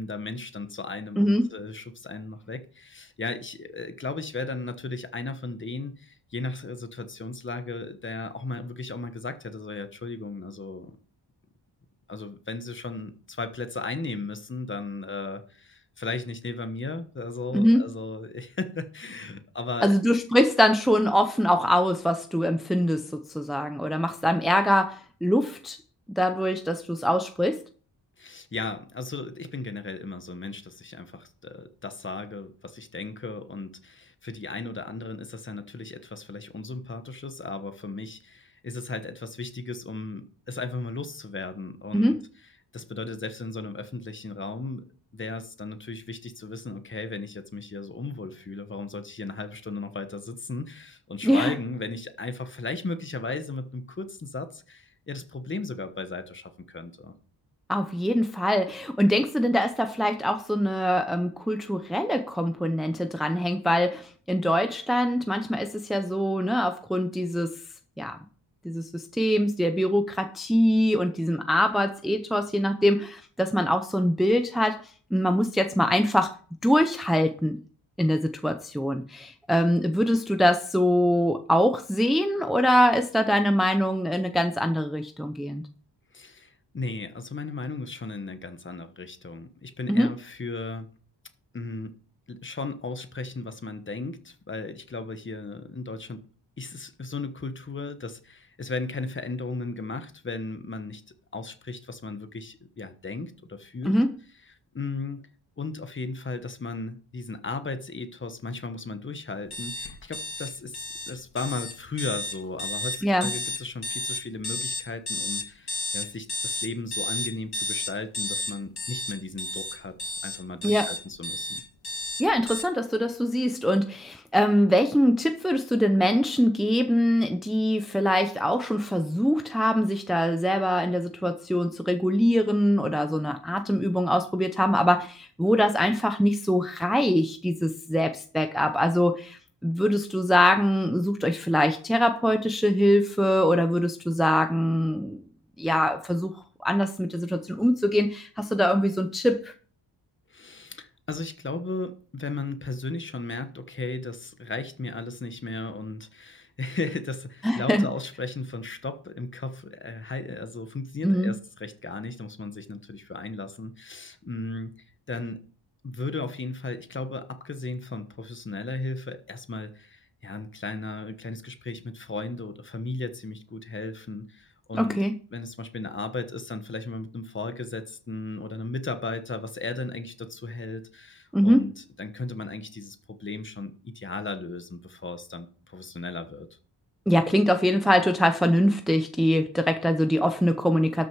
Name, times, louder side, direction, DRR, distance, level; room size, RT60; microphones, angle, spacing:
voice 1, 0.0-10.9 12.1-19.9 28.2-42.2 42.7-44.8 45.1-57.1 86.1-90.9 91.5-91.9 92.3-96.2 96.6-101.0 101.3-103.9 104.5-105.2 105.6-121.6 150.3-164.7 165.1-165.4 165.8-175.0 175.3-181.7 182.0-186.5, left 3 dB, 25° left, 9 dB, 1.2 m, -35 dB
voice 2, 1.2-1.5 17.5-17.9 19.8-23.1 23.3-25.8 26.2-27.6 41.9-42.2 51.2-51.5 57.7-67.5 68.0-68.2 68.6-77.6 78.0-85.6 89.9-90.1 103.8-104.1 113.0-113.3 120.6-120.9 122.2-145.2 145.6-146.3 146.6-149.5 157.4-157.9 161.0-161.3 174.7-175.1 181.3-181.6 187.1-191.1, equal, ahead, 6 dB, 0.6 m, -23 dB
sound 1, 109.5-122.6, left 2 dB, 60° left, 2.3 m, -32 dB
12.5 x 6.5 x 4.7 m, 0.41 s
wide cardioid pair, 160°, 43 cm